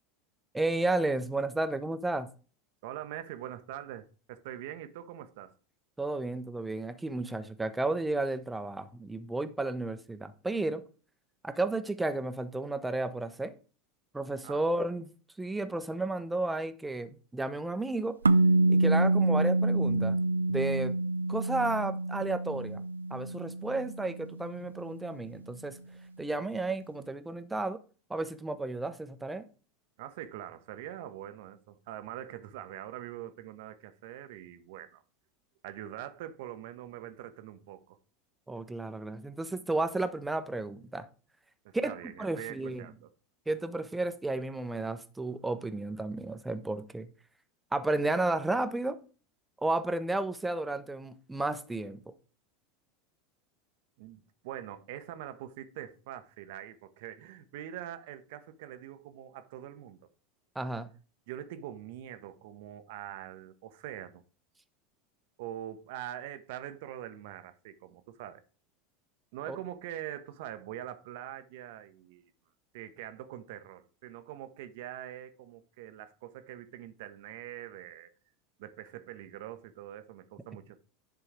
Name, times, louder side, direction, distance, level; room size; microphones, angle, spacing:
voice 1, 0.5-2.3 6.0-10.8 11.4-13.5 14.1-15.1 15.4-18.2 18.7-20.2 20.5-21.0 21.3-22.8 23.1-25.8 26.2-27.8 28.1-29.4 38.5-41.1 41.7-42.9 43.5-47.1 47.7-49.0 49.6-52.1 60.5-60.9 69.5-69.6, right 2 dB, 10° right, 0.8 m, -32 dB
voice 2, 2.8-5.5 14.4-14.6 30.0-35.0 35.6-38.0 41.6-43.1 54.0-60.0 61.3-64.2 65.4-68.4 69.3-72.2 72.7-78.1 78.6-80.8, right 12 dB, 60° right, 0.8 m, -43 dB
sound 1, 18.2-24.7, right 2 dB, 80° right, 0.3 m, -27 dB
10.5 x 3.7 x 4.7 m
figure-of-eight pair, 80°, 0 cm